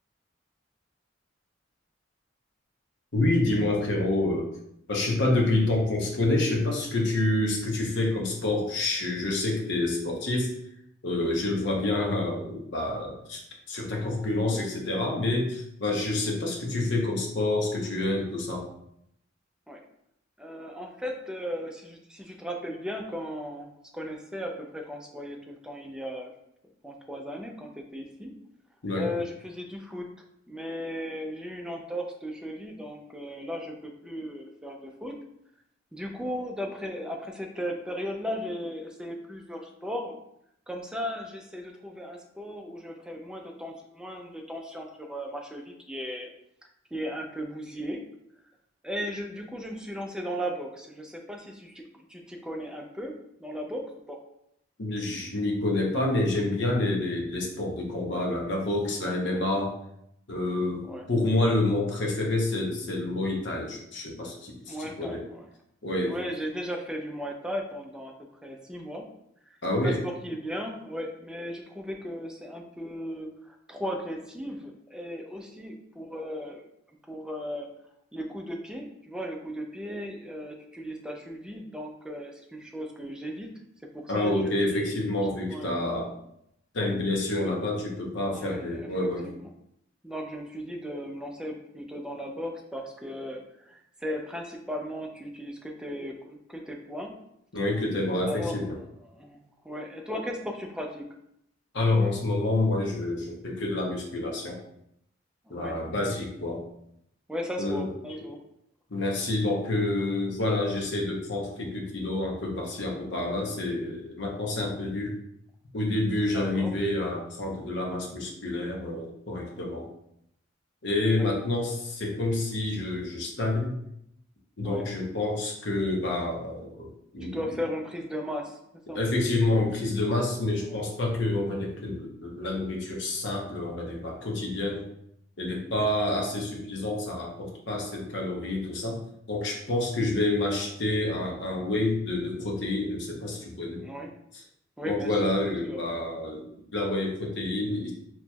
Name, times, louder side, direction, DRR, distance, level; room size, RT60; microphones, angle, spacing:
voice 1, 3.1-4.5 4.9-10.5 11.0-18.7 28.8-29.1 54.8-59.7 60.3-65.2 65.8-66.2 69.6-70.0 84.1-86.1 86.7-89.3 97.5-98.8 101.7-104.6 105.5-106.6 107.6-107.9 108.9-115.1 115.7-119.9 120.8-123.7 124.6-127.6 128.9-134.8 135.4-139.0 139.3-143.8 144.8-147.9, left 2 dB, 65° left, -1 dB, 0.8 m, -28 dB
voice 2, 20.4-26.3 26.8-28.3 28.9-30.1 30.5-35.1 35.9-40.2 40.7-46.3 46.9-48.0 48.8-53.1 53.4-53.8 54.1-54.2 59.0-59.4 60.9-61.1 64.7-65.5 66.0-68.1 68.4-69.0 69.8-76.6 77.1-77.7 78.1-83.5 84.0-85.1 85.5-85.7 86.8-86.9 87.6-87.7 88.3-89.5 90.0-97.1 98.3-99.4 99.6-101.0 105.5-105.8 107.3-108.4 116.2-116.7 121.2-121.3 124.6-124.8 127.2-128.6 128.9-129.0 130.7-130.8 135.6-135.9 143.8-144.1 144.8-145.8, equal, 5° right, 1 dB, 0.4 m, -36 dB
4.3 x 3.0 x 2.3 m, 0.76 s
head